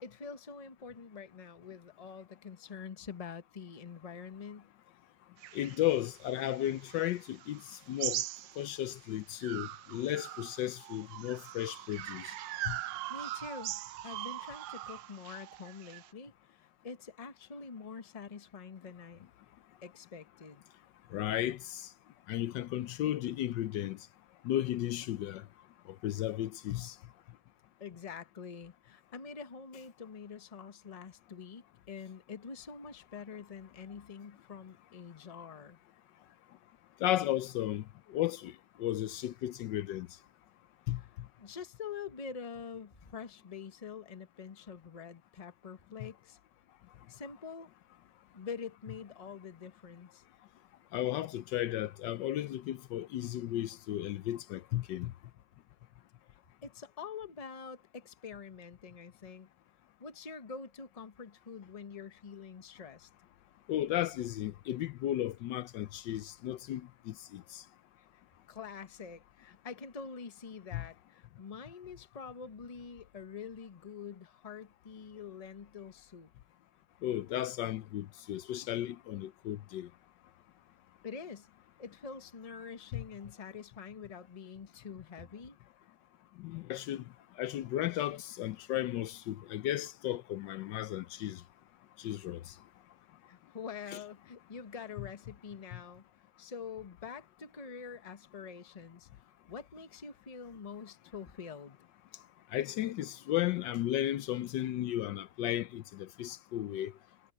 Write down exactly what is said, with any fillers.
It feels so important right now with all the concerns about the environment. It does, and I have been trying to eat more consciously too. Less processed food, more fresh produce. Me too. I've been trying to cook more at home lately. It's actually more satisfying than I expected. Right? And you can control the ingredients, no hidden sugar or preservatives. Exactly. I made a homemade tomato sauce last week and it was so much better than anything from a jar. That's awesome. What was the secret ingredient? Just a little bit of fresh basil and a pinch of red pepper flakes. Simple, but it made all the difference. I will have to try that. I'm always looking for easy ways to elevate my cooking. It's all about experimenting, I think. What's your go to comfort food when you're feeling stressed? Oh, that's easy. A big bowl of mac and cheese. Nothing beats it. Classic. I can totally see that. Mine is probably a really good hearty lentil soup. Oh, that sounds good too, especially on a cold day. It is. It feels nourishing and satisfying without being too heavy. I should I should branch out and try more soup. I get stuck on my mac and cheese cheese rods. Well, you've got a recipe now. So, back to career aspirations. What makes you feel most fulfilled? I think it's when I'm learning something new and applying it in a physical way.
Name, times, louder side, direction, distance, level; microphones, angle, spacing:
voice 1, 0.0-4.7 13.1-19.3 19.8-20.6 27.8-35.8 41.4-46.4 47.1-47.7 48.3-50.2 56.6-59.5 60.0-63.1 68.0-68.2 68.5-76.3 81.0-81.5 81.8-85.6 93.3-96.1 96.4-101.8, left 6 dB, 25° left, 0.9 m, -46 dB
sound 1, 5.4-9.0 9.4-16.1, right 14 dB, 85° right, 1.3 m, -41 dB
voice 2, 5.5-8.2 8.6-12.3 12.7-12.8 21.1-21.9 22.3-24.0 24.4-25.4 25.9-26.9 37.0-38.5 38.8-40.1 40.9-41.0 46.0-46.1 50.9-55.1 63.7-67.6 70.7-70.8 77.0-79.9 82.9-83.0 86.4-87.0 87.4-91.4 92.0-92.5 95.7-95.8 102.5-106.9, left 13 dB, 75° left, 1.3 m, -34 dB
omnidirectional pair, 2.0 m